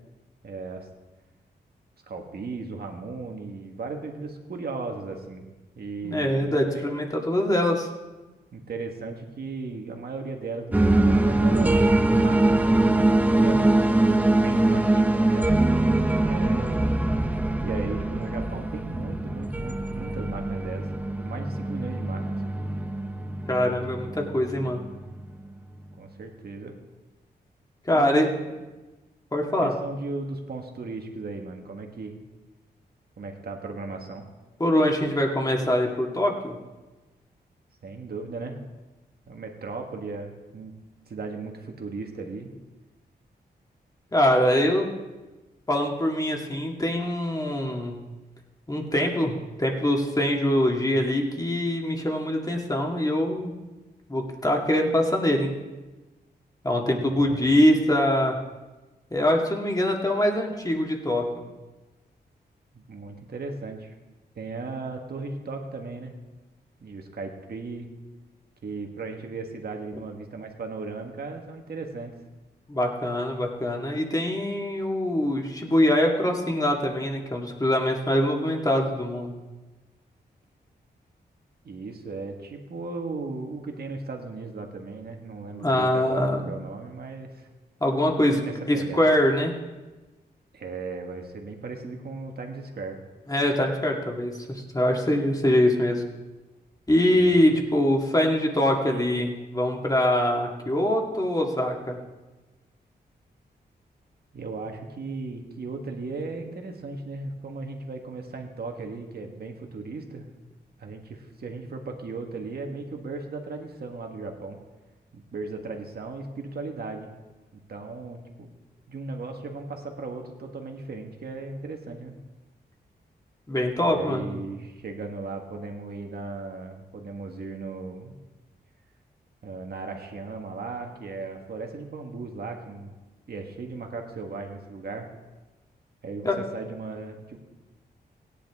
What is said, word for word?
é, Scalpis, o Ramune, várias bebidas curiosas, assim. E é, dá de experimentar todas elas. Interessante que a maioria delas... E aí, no Japão tem muito, muitas máquinas dessas, mais de cinco milhões de máquinas. Caramba, é muita coisa, hein, mano? Com certeza. Cara, pode falar. A questão de, dos pontos turísticos aí, mano, como é que, como é que tá a programação? Por onde a gente vai começar ali por Tóquio? Sem dúvida, né? É uma metrópole, é uma cidade muito futurista ali. Cara, eu, falando por mim assim, tem um, um templo, templo Senju-ji ali, que me chama muita atenção e eu vou estar querendo passar nele. É um templo budista, eu acho que, se eu não me engano, até o mais antigo de Tóquio. Muito interessante. Tem a Torre de Tóquio também, né? E o Skytree, que pra gente ver a cidade ali de uma vista mais panorâmica, são interessantes. Bacana, bacana. E tem o Shibuya Crossing lá também, né? Que é um dos cruzamentos mais movimentados do mundo. Isso, é tipo o, o que tem nos Estados Unidos lá também, né? Não lembro ah, qual é o nome, mas... Alguma coisa, Square, né? É, vai ser bem parecido com o Times Square. É, o Times Square, talvez. Eu acho que seja isso mesmo. E, tipo, saindo de Tóquio ali, vamos pra Kyoto ou Osaka? Eu acho que Kyoto ali é interessante, né? Como a gente vai começar em Tóquio ali, que é bem futurista, a gente, se a gente for pra Kyoto ali, é meio que o berço da tradição lá do Japão. Berço da tradição e espiritualidade. Então, tipo, de um negócio já vamos passar para outro totalmente diferente, que é interessante, né? Bem top, mano. Chegando lá, podemos ir na, podemos ir no na Arashiyama lá, que é a floresta de bambus lá, que é cheio de macacos selvagens nesse lugar. Aí você ah. sai de uma, tipo,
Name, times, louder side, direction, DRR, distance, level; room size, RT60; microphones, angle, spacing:
voice 1, 0.4-0.9 2.1-5.5 5.8-6.8 8.5-11.8 12.2-15.6 16.2-16.8 17.6-20.9 21.2-22.4 26.0-26.7 27.9-28.4 29.6-32.2 33.2-34.2 37.8-38.6 39.3-40.7 41.1-42.5 56.9-57.5 62.7-63.9 64.3-66.1 66.8-67.9 68.6-72.1 81.6-87.5 88.2-89.0 90.5-93.0 97.1-97.6 104.3-110.3 110.8-114.6 115.1-117.1 117.5-118.5 118.9-122.1 123.8-128.1 129.4-132.9 133.3-135.1 136.0-137.4, right 3 dB, 65° right, 3 dB, 1.7 m, -36 dB
voice 2, 6.0-7.9 23.5-24.9 27.9-28.3 29.3-29.7 34.6-36.6 44.1-44.9 45.7-48.0 48.7-53.5 54.1-55.6 56.6-58.4 59.1-61.4 72.7-79.4 85.6-86.5 87.8-88.4 88.7-89.5 93.3-96.0 96.9-102.0 123.5-124.4 136.2-136.4, left 1 dB, 20° left, 0 dB, 2.1 m, -23 dB
sound 1, 10.7-25.8, right 2 dB, 10° right, 0.8 m, -23 dB
16.5 x 10.0 x 3.6 m, 1.2 s
cardioid pair, 70°, 18 cm